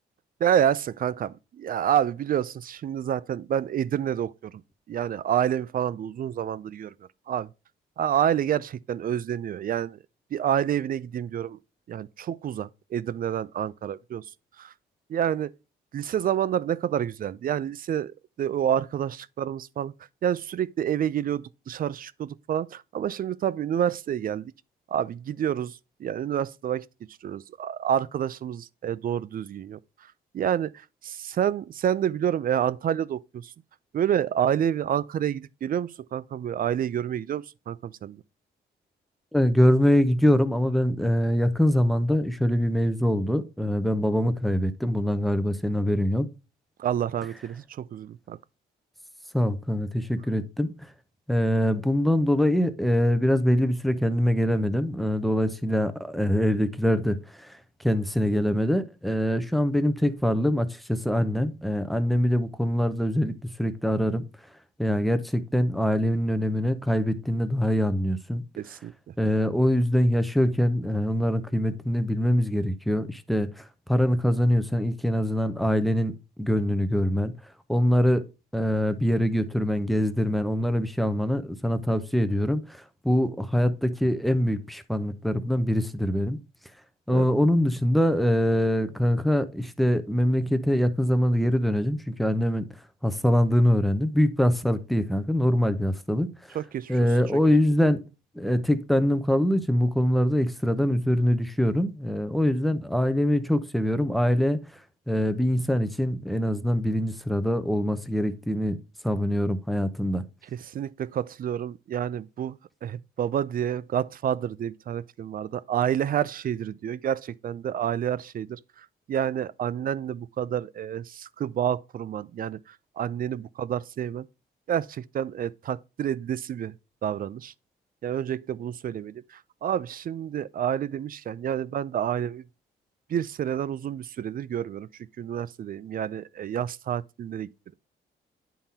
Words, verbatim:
Ya Yasin kankam. Ya abi biliyorsun şimdi zaten ben Edirne'de okuyorum. Yani ailemi falan da uzun zamandır görmüyorum. Abi ha, aile gerçekten özleniyor. Yani bir aile evine gideyim diyorum. Yani çok uzak Edirne'den Ankara biliyorsun. Yani lise zamanları ne kadar güzeldi. Yani lisede o arkadaşlıklarımız falan. Yani sürekli eve geliyorduk, dışarı çıkıyorduk falan. Ama şimdi tabii üniversiteye geldik. Abi gidiyoruz. Yani üniversitede vakit geçiriyoruz. A- Arkadaşımız e, doğru düzgün yok. Yani sen sen de biliyorum e, Antalya'da okuyorsun. Böyle aile evi Ankara'ya gidip geliyor musun kankam? Böyle aileyi görmeye gidiyor musun kankam sen de? E, Görmeye gidiyorum ama ben e, yakın zamanda şöyle bir mevzu oldu. E, ben babamı kaybettim. Bundan galiba senin haberin yok. Allah rahmet eylesin. Çok üzüldüm kankam. Sağ ol kanka, teşekkür ettim. E, bundan dolayı e, biraz belli bir süre kendime gelemedim. E, dolayısıyla e, evdekiler de kendisine gelemedi. E, şu an benim tek varlığım açıkçası annem. E, annemi de bu konularda özellikle sürekli ararım. Ya gerçekten ailenin önemini kaybettiğinde daha iyi anlıyorsun. Kesinlikle. Ee, o yüzden yaşıyorken e, onların kıymetini bilmemiz gerekiyor. İşte paranı kazanıyorsan ilk en azından ailenin gönlünü görmen, onları e, bir yere götürmen, gezdirmen, onlara bir şey almanı sana tavsiye ediyorum. Bu hayattaki en büyük pişmanlıklarımdan birisidir benim. Ee, Evet. Onun dışında e, kanka işte memlekete yakın zamanda geri döneceğim. Çünkü annemin hastalandığını öğrendim. Büyük bir hastalık değil kanka, normal bir hastalık. Çok geçmiş Ee, olsun. o Çok geçmiş olsun. yüzden e, tek de annem kaldığı için bu konularda ekstradan üzerine düşüyorum. Ee, o yüzden ailemi çok seviyorum. Aile e, bir insan için en azından birinci sırada olması gerektiğini savunuyorum hayatında. Kesinlikle katılıyorum. Yani bu hep baba diye Godfather diye bir tane film vardı. Aile her şeydir diyor. Gerçekten de aile her şeydir. Yani annenle bu kadar e, sıkı bağ kurman, yani anneni bu kadar sevmen gerçekten e, takdir edilesi bir davranış. Yani öncelikle bunu söylemeliyim. Abi şimdi aile demişken yani ben de ailemi bir seneden uzun bir süredir görmüyorum. Çünkü üniversitedeyim. Yani e, yaz tatiline de gittim.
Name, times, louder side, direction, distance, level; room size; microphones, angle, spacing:
voice 1, 0.4-4.6 4.9-6.9 7.3-7.5 8.0-10.0 10.3-11.6 11.9-14.3 14.6-14.7 15.1-15.5 15.9-19.9 20.2-24.5 24.9-26.9 27.2-29.8 30.3-33.5 33.9-38.2 46.8-48.4 68.6-69.1 87.1-87.3 96.5-97.0 110.5-124.3 124.7-126.7 127.0-127.5 128.0-132.4 133.1-134.9 135.2-137.7, right 9 dB, 45° right, 0.4 m, -28 dB
voice 2, 39.3-46.3 49.3-50.7 51.3-57.5 57.8-64.2 64.8-68.4 69.2-73.6 73.9-77.3 77.7-78.2 78.5-86.4 87.1-92.7 93.0-96.3 96.9-98.1 98.4-104.6 105.1-108.8 109.0-110.2, equal, ahead, 0.7 m, -24 dB
8.9 x 3.7 x 4.2 m
cardioid pair, 90°, 20 cm